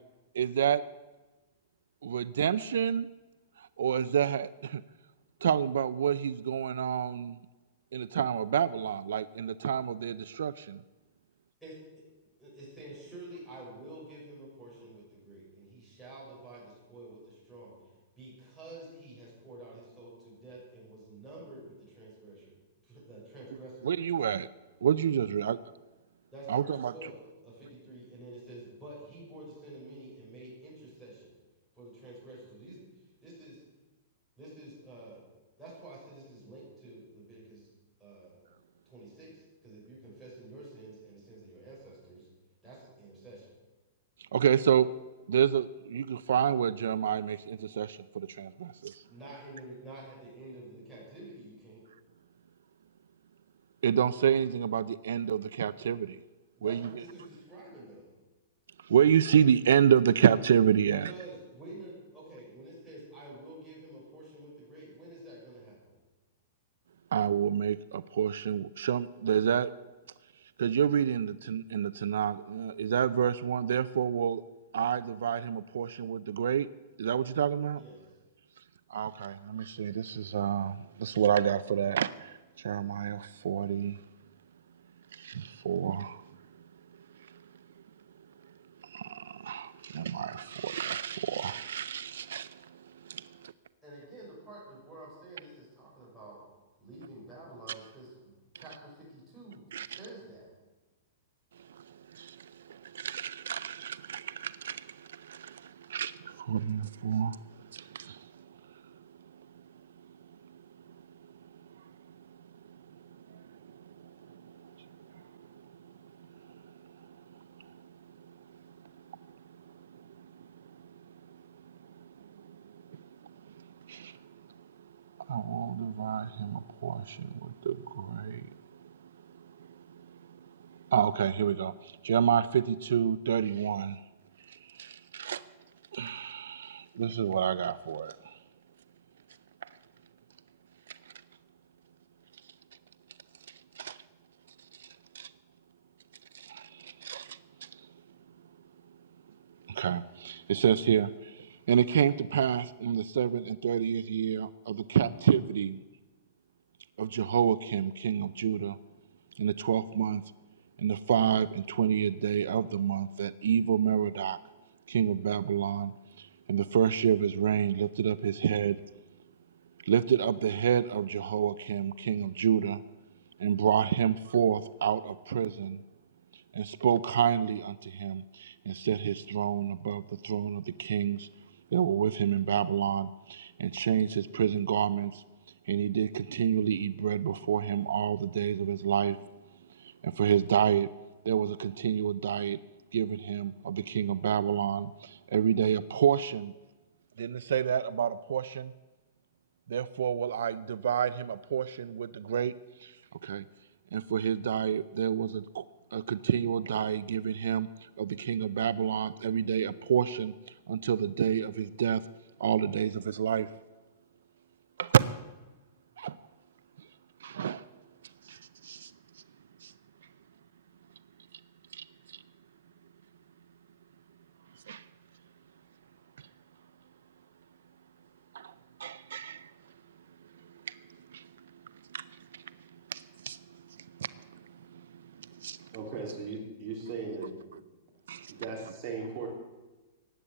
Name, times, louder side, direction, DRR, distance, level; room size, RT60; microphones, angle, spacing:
voice 1, 0.3-0.8 2.0-3.1 3.6-4.8 5.4-7.4 7.9-10.8 23.8-24.5 24.8-25.6 26.5-26.9 44.3-44.9 45.3-49.0 53.8-56.2 56.6-57.0 58.8-61.1 67.1-69.7 70.6-74.4 74.7-76.7 77.0-77.8 78.9-84.0 85.1-86.3 87.3-87.4 88.8-93.5 99.7-100.0 101.7-108.5 111.8-111.9 112.7-112.8 113.3-115.7 116.3-117.1 117.6-117.8 118.3-118.4 119.7-120.8 121.3-121.4 122.0-123.0 123.5-124.3 125.2-128.9 129.4-130.2 130.7-134.0 134.4-135.4 135.9-138.4 139.6-139.7 140.9-141.1 143.5-144.0 144.7-145.3 146.3-147.9 149.7-155.8 157.0-158.8 159.4-160.2 160.8-164.4 164.9-168.8 169.8-172.8 173.4-175.8 176.5-181.3 181.7-185.2 185.7-189.2 189.8-190.9 191.2-192.6 192.9-196.5 197.2-198.7 199.7-202.5 202.8-203.0 203.2-203.4 203.9-205.7 205.9-207.7 208.0-212.1 212.4-213.5 214.8-215.0 216.0-216.2 216.8-216.9 217.2-217.6 218.2-219.2 219.6-219.7 221.7-222.2 224.7-224.8 228.3-228.5 228.8-229.5 230.6-230.8 231.1-231.3 231.9-232.4 232.9-233.4 233.7-234.4 234.7-235.7 238.1-238.3, right 9 dB, 80° right, 16 dB, 0.5 m, -29 dB
voice 2, 12.4-17.7 18.2-22.5 22.8-23.9 26.3-27.2 27.4-31.3 31.7-33.6 34.4-35.3 35.6-37.7 38.0-38.4 38.9-42.3 42.6-43.5 49.1-51.8 56.6-58.1 60.8-65.9 77.7-78.0 93.8-96.4 96.8-100.4, right 2 dB, ahead, -9 dB, 6.4 m, -49 dB
voice 3, 235.7-237.3 238.3-239.3, right 4 dB, 30° right, -1 dB, 3.3 m, -37 dB
16.0 x 10.0 x 8.1 m, 1.2 s
supercardioid pair, 175°, 0 cm